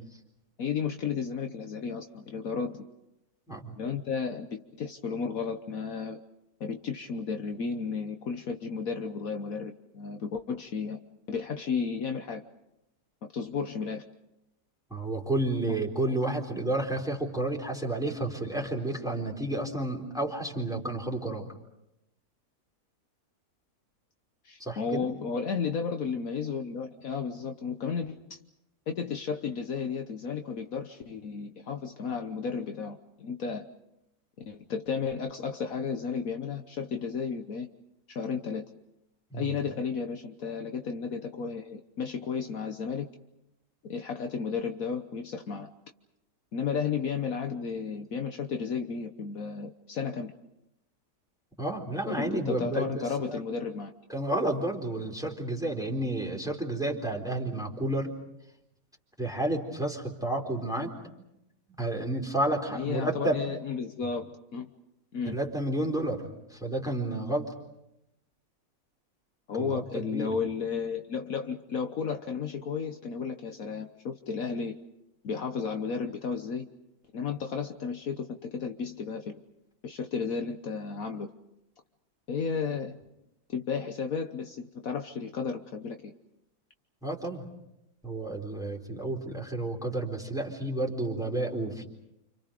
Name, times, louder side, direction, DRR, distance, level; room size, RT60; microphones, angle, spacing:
voice 1, 0.6-2.8 3.7-4.5 4.8-6.2 6.6-11.0 11.3-12.4 13.3-14.0 16.1-16.2 24.4-28.4 28.9-33.7 34.5-37.7 38.1-38.6 39.3-43.1 43.8-45.7 46.5-50.3 52.1-53.9 62.7-64.7 65.1-65.4 69.5-74.8 75.2-76.7 77.1-79.4 79.8-81.3 82.3-83.0 83.5-86.1, left 6 dB, 65° left, 5 dB, 1.5 m, -33 dB
voice 2, 14.9-21.5 24.6-25.1 39.3-39.5 51.6-53.0 53.3-53.4 54.1-58.1 59.2-60.9 61.8-63.4 65.3-66.2 66.5-67.5 69.6-70.4 87.0-87.4 88.0-91.9, right 1 dB, ahead, 0 dB, 3.8 m, -31 dB
30.0 x 27.5 x 5.2 m, 0.86 s
omnidirectional pair, 1.7 m